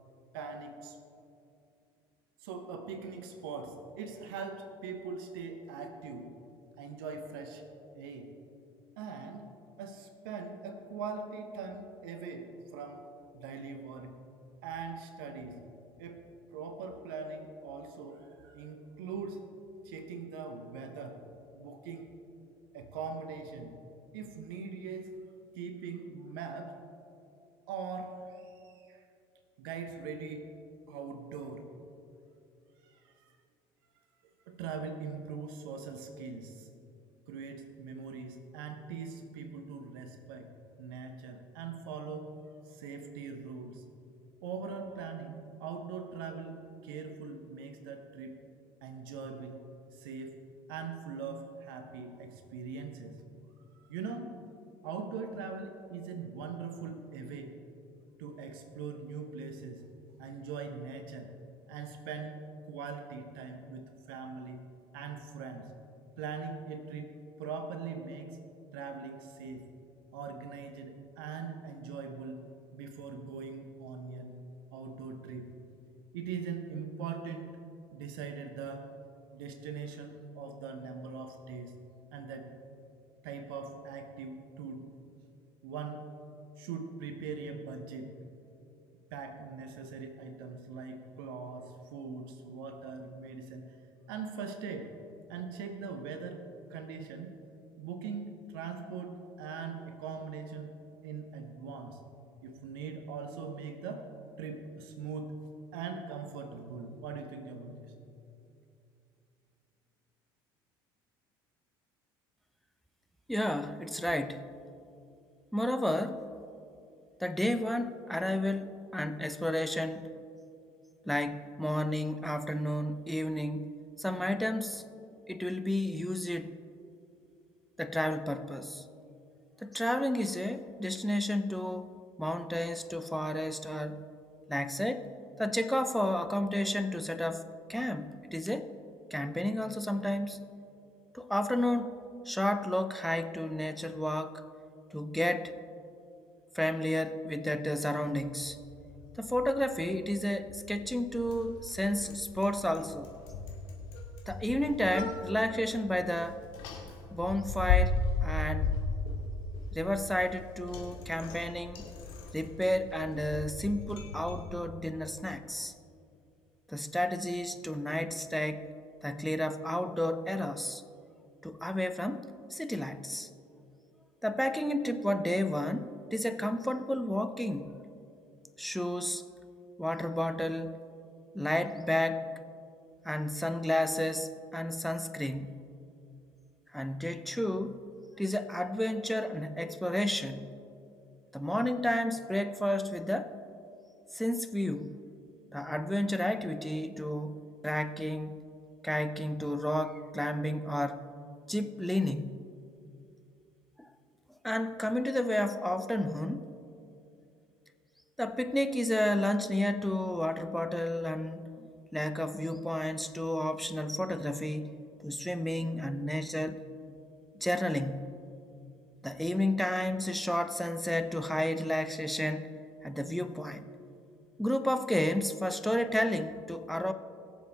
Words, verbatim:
panics. So, uh, picnic spots. It helps people stay active, enjoy fresh air, and uh, spend a quality time away from daily work and studies. A proper planning also includes checking the weather, booking accommodation if needed, keeping maps or guides ready outdoor. Travel improves social skills, creates memories, and teaches people to respect nature and follow safety rules. Overall planning, outdoor travel careful makes the trip enjoyable, safe, and full of happy experiences. You know, outdoor travel is a wonderful way to explore new places, enjoy nature, and spend quality time with family and friends. Planning a trip properly makes traveling safe, organized, and enjoyable before going on an outdoor trip. It is an important decided the destination of the number of days and the type of active to one should prepare a budget, pack necessary items like clothes, foods, water, medicine, and first aid, and check the weather condition, booking transport and accommodation in advance. If need, also make the trip smooth and comfortable. What do you think about this? Yeah, it's right. Moreover, the day one arrival and exploration like morning, afternoon, evening, some items it will be used the travel purpose. The traveling is a destination to mountains, to forest or lakeside. The check off uh, accommodation to set up camp. It is a campaigning also sometimes. To afternoon short look hike to nature walk to get familiar with that uh, surroundings. The photography it is a sketching to sense sports also. The evening time relaxation by the bonfire and riverside to campaigning, repair and uh, simple outdoor dinner snacks. The strategies to night stack the clear of outdoor errors to away from city lights. The packing in trip for day one it is a comfortable walking shoes, water bottle, light bag, and sunglasses and sunscreen. And day two, it is an adventure and exploration. The morning times breakfast with the sense view, the adventure activity to trekking, kayaking to rock climbing or jeep leaning. And coming to the way of afternoon, the picnic is a lunch near to water bottle and lack of viewpoints to optional photography to swimming and nature journaling. The evening times is short sunset to high relaxation at the viewpoint. Group of games for storytelling to around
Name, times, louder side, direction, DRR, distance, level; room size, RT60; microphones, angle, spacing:
voice 1, 0.3-1.0 2.4-6.3 6.8-7.7 7.9-8.4 9.0-9.5 9.8-13.1 13.3-14.2 14.6-15.6 16.0-16.3 16.5-19.5 19.8-21.2 21.5-22.1 22.7-23.8 24.1-25.1 25.5-26.8 27.7-29.0 29.6-30.6 30.9-31.7 32.8-33.3 34.5-36.7 37.3-42.3 42.7-43.8 44.4-48.4 48.8-49.7 49.9-50.4 50.7-53.2 53.7-54.4 54.8-57.6 58.2-59.9 60.2-61.4 61.7-64.6 64.9-65.7 66.2-68.4 68.7-69.7 70.1-72.4 72.7-74.4 74.7-75.6 76.1-77.6 77.9-79.0 79.3-81.8 82.1-82.6 83.2-84.9 85.6-86.1 86.6-88.2 89.1-93.7 94.1-95.0 95.3-97.4 97.8-102.0 102.4-104.1 104.4-105.4 105.7-107.9, right 5 dB, 75° right, 7 dB, 0.9 m, -41 dB
voice 2, 113.3-114.4 115.5-116.2 117.2-120.1 121.1-123.7 124.0-124.8 125.3-126.6 127.8-128.8 129.6-131.9 132.2-134.0 134.5-135.1 135.4-138.7 139.1-140.5 141.1-141.9 142.3-144.4 144.9-145.5 146.5-148.6 149.2-153.1 154.3-156.4 157.1-158.8 159.7-161.9 162.3-165.7 166.7-168.7 169.0-170.8 171.4-173.3 174.2-177.7 178.6-179.2 179.8-180.8 181.3-182.2 183.0-185.5 186.7-187.8 188.2-190.5 191.3-193.3 194.1-194.9 195.5-198.4 198.8-201.0 201.5-202.3 203.8-203.9 204.4-206.5 208.2-214.7 215.0-216.6 217.3-218.0 219.0-222.5 222.8-223.7 224.4-226.9, left 1 dB, ahead, 9 dB, 0.7 m, -32 dB
Bicycle, 148.2-164.4, left 4 dB, 70° left, 2.2 m, -36 dB
21.5 x 7.3 x 3.5 m, 2.7 s
hypercardioid pair, 65°, 12 cm